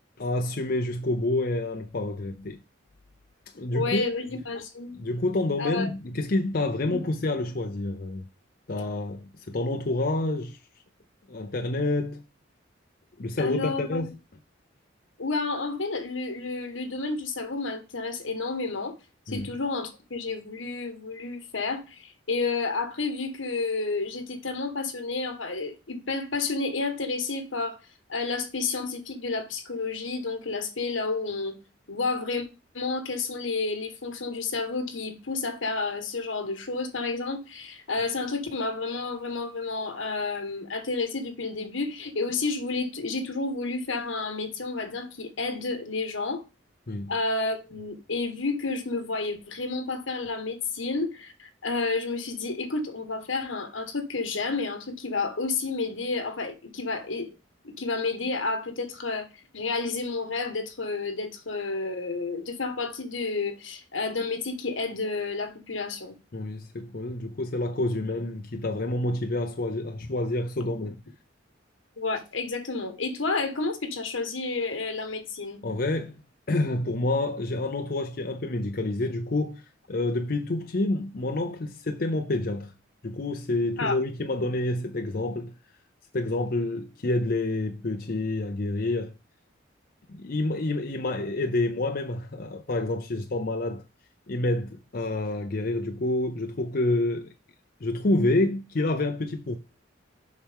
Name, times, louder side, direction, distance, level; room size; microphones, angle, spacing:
voice 1, 0.2-2.6 3.5-4.0 5.0-8.2 8.7-10.6 11.3-12.2 13.2-14.1 19.3-19.5 46.9-47.1 66.3-71.0 75.6-79.6 79.9-82.7 83.0-85.5 86.1-89.1 90.1-93.8 94.3-97.3 97.8-99.6, left 2 dB, 50° left, 0.6 m, -28 dB
voice 2, 3.7-5.0 5.6-5.9 6.9-7.0 13.4-14.0 15.2-18.9 19.3-27.8 28.1-31.5 31.9-32.4 32.7-46.4 47.1-57.3 57.6-59.3 59.5-66.1 72.0-75.6 83.8-84.0, left 3 dB, 85° left, 1.5 m, -30 dB
7.2 x 5.9 x 3.6 m
head